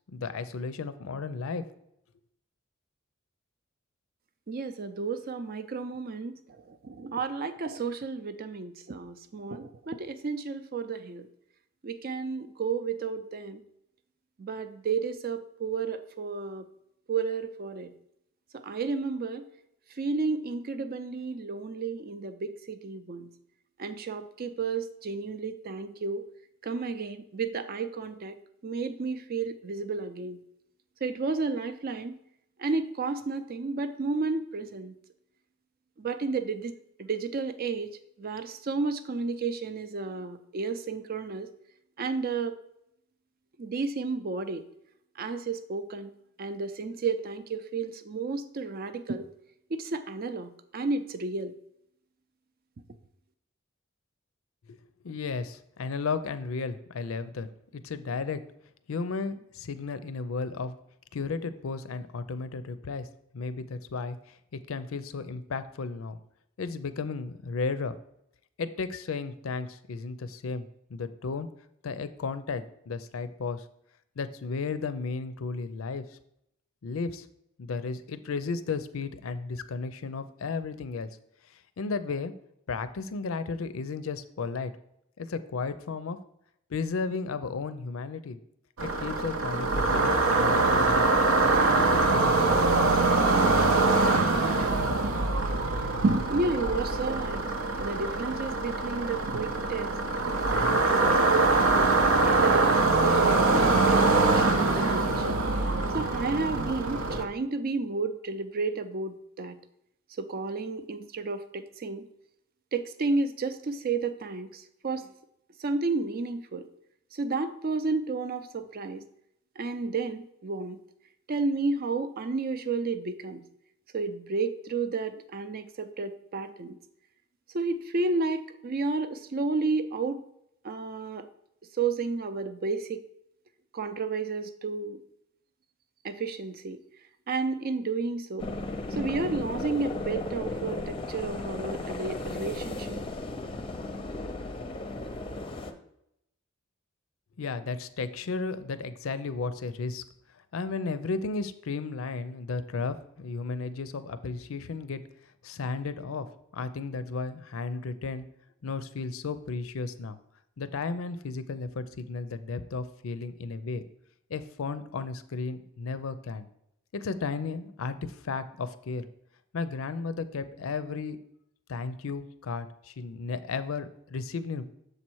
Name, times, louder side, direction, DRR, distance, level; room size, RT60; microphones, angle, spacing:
voice 1, 0.1-1.6 54.7-54.8 55.0-57.5 57.7-58.4 58.9-60.8 61.1-63.1 63.3-66.2 66.6-67.9 68.6-71.5 71.8-73.6 74.2-76.0 76.8-77.3 77.6-81.1 81.8-82.3 82.7-84.7 85.2-86.2 86.7-88.4 88.8-91.1 91.4-92.4 147.4-150.0 150.5-155.0 155.4-156.3 156.5-158.2 158.6-160.2 160.6-163.8 164.3-166.5 166.9-169.0 169.5-171.2 171.7-174.6, left 4 dB, 85° left, 12 dB, 0.5 m, -34 dB
voice 2, 4.5-6.4 6.7-11.3 11.8-13.6 14.4-16.7 17.1-17.9 18.5-19.5 20.0-23.3 23.8-26.2 26.6-28.4 28.6-30.4 31.0-32.2 32.6-34.9 36.0-36.7 37.0-37.9 38.2-41.5 42.0-42.6 43.6-44.6 45.2-46.1 46.4-49.3 49.7-51.5 96.3-97.5 97.8-100.0 100.5-103.5 103.9-105.4 105.9-109.6 110.2-112.1 112.7-115.1 115.6-116.7 117.1-119.0 119.6-120.8 121.3-123.4 123.9-126.8 127.5-130.2 130.6-131.3 131.8-133.0 133.7-135.0 136.0-136.8 137.3-138.5 138.9-143.0, right 4 dB, 45° right, 11 dB, 0.5 m, -32 dB
sound 1, 88.8-107.2, right 3 dB, 85° right, 0.7 m, -24 dB
sound 2, 138.4-145.7, left 2 dB, 25° left, 0.6 m, -35 dB
6.7 x 4.3 x 4.6 m, 0.76 s
head